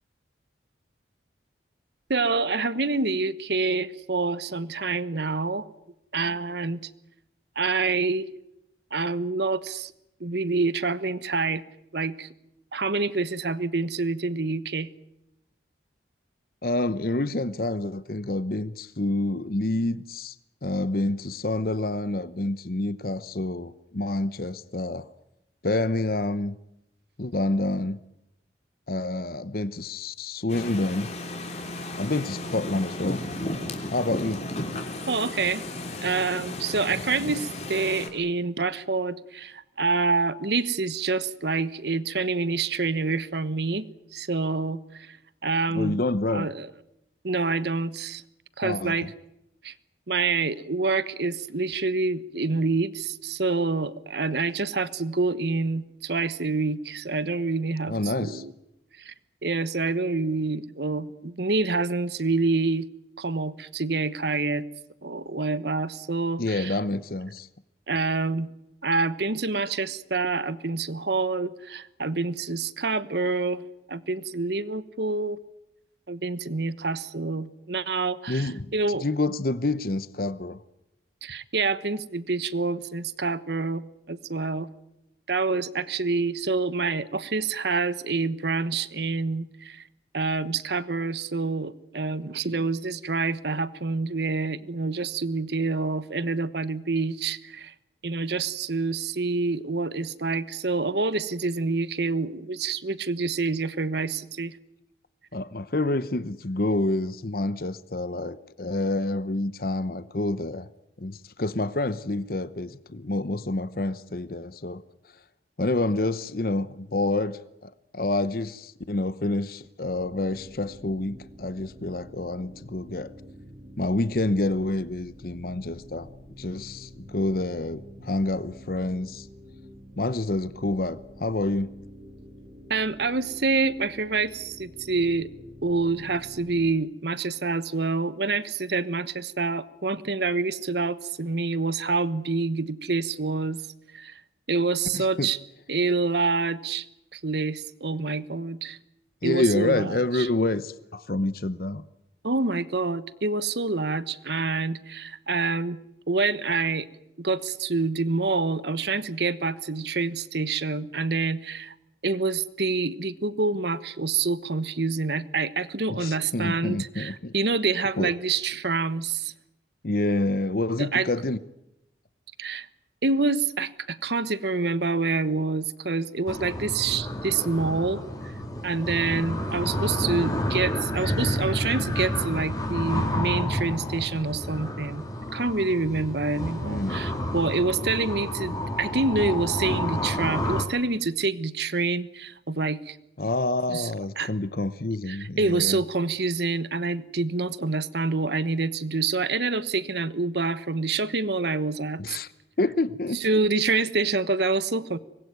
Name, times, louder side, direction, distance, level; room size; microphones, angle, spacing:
voice 1, 2.1-5.7 6.1-6.9 7.5-8.3 8.9-9.9 10.2-11.6 11.9-12.3 12.7-14.9 35.1-35.6 36.0-45.2 45.4-46.0 46.3-46.7 47.2-48.2 48.6-49.1 49.6-49.7 50.1-58.5 59.0-59.1 59.4-62.9 63.2-64.6 65.0-66.8 67.9-68.5 68.8-73.6 73.9-75.4 76.1-79.1 81.2-84.7 85.3-89.8 90.1-97.7 98.0-104.6 132.7-135.3 135.6-143.6 143.9-144.2 144.5-145.4 145.7-146.9 147.1-148.8 149.2-150.3 152.2-155.8 156.1-156.9 157.2-161.7 162.0-169.3 170.8-171.1 172.4-172.7 173.0-178.3 178.6-185.0 185.3-193.0 193.7-193.9 194.2-194.3 195.1-202.2 203.1-205.0, right 3 dB, 70° right, 1.2 m, -27 dB
voice 2, 16.6-20.3 20.6-25.1 25.6-26.6 27.2-28.0 28.9-31.1 32.0-33.2 33.9-34.4 45.7-46.5 48.6-49.1 57.9-58.4 66.4-67.5 78.3-78.7 79.0-80.6 105.3-110.7 111.0-114.8 115.6-123.1 123.8-126.1 126.4-129.3 130.0-131.7 144.9-145.3 149.2-151.8 165.9-167.3 168.0-168.1 169.8-171.4 186.6-187.1 193.2-195.8 202.0-202.3 202.6-203.4, left 2 dB, 55° left, 0.9 m, -28 dB
sound 1, 30.5-38.1, left 1 dB, 35° left, 3.5 m, -34 dB
sound 2, 119.9-136.7, equal, 30° right, 3.3 m, -47 dB
sound 3, 176.3-190.6, left 1 dB, 20° left, 3.3 m, -30 dB
25.0 x 21.0 x 9.5 m
head